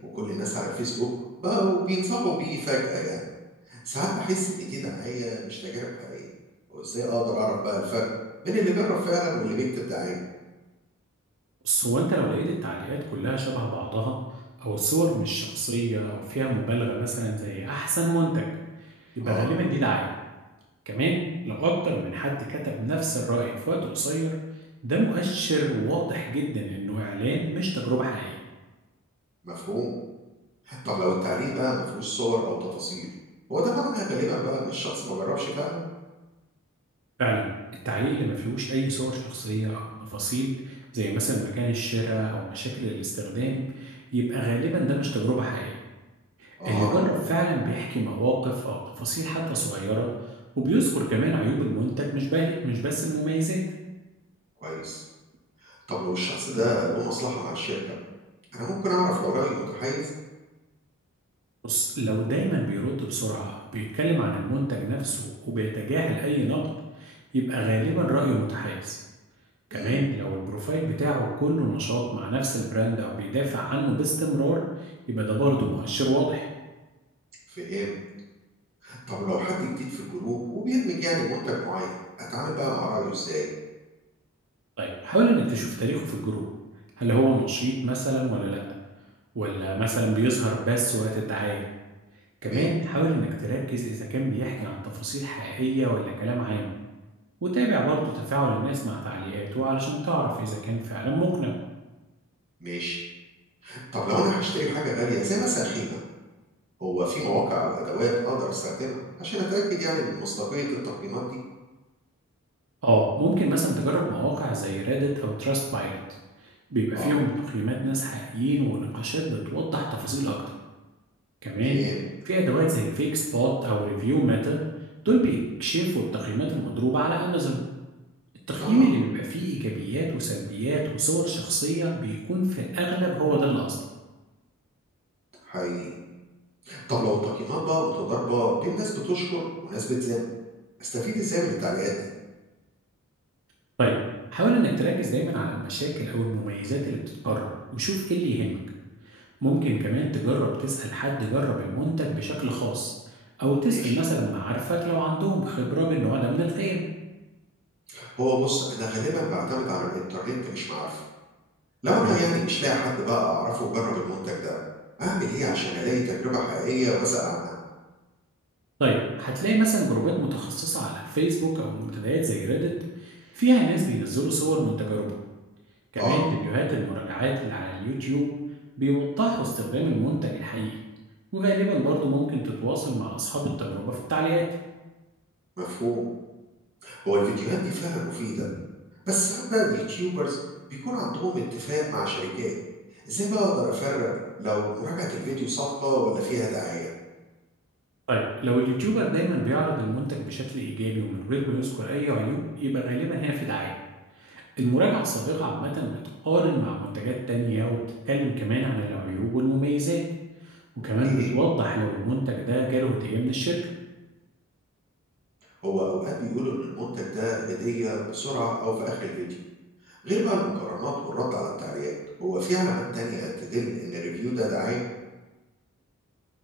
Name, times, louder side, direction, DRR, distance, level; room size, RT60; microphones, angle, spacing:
voice 1, 0.1-1.1 1.4-3.2 3.7-6.2 6.7-8.1 8.4-10.2 19.2-19.4 29.4-29.9 30.7-33.1 33.5-35.8 46.6-47.0 54.6-55.0 55.6-57.9 58.5-60.0 69.7-70.0 77.6-77.9 78.8-81.9 82.2-83.5 92.4-92.7 102.6-103.0 103.6-106.0 106.8-111.4 116.9-117.1 121.6-122.0 128.6-128.9 135.4-136.0 136.7-140.2 140.8-142.1 153.7-153.9 157.9-161.0 161.8-164.5 165.0-167.5 176.0-176.2 185.6-186.1 186.8-188.4 189.1-190.4 190.8-192.5 193.0-194.1 194.4-196.9 211.0-211.3 215.6-219.3 219.9-221.9 222.2-224.8, equal, 30° right, -5 dB, 2.2 m, -27 dB
voice 2, 11.6-14.2 14.6-18.4 18.8-20.1 20.9-24.3 24.8-28.4 37.2-37.5 37.8-45.8 46.4-53.6 61.6-66.6 67.0-69.0 69.7-76.5 84.8-86.4 87.0-88.6 89.3-91.6 92.4-96.7 97.4-101.5 112.8-116.0 116.4-120.4 121.4-121.8 122.2-124.6 125.0-127.6 128.5-133.8 143.8-144.0 144.3-147.0 147.2-148.6 149.1-156.8 162.0-162.1 168.8-172.7 173.0-175.2 175.9-178.3 178.8-180.8 181.3-184.4 198.1-203.7 204.2-206.0 206.2-207.8 208.1-210.0 210.4-210.6 210.8-213.6, right 2 dB, 65° right, -1 dB, 0.6 m, -26 dB
5.1 x 4.4 x 4.8 m, 1.1 s
head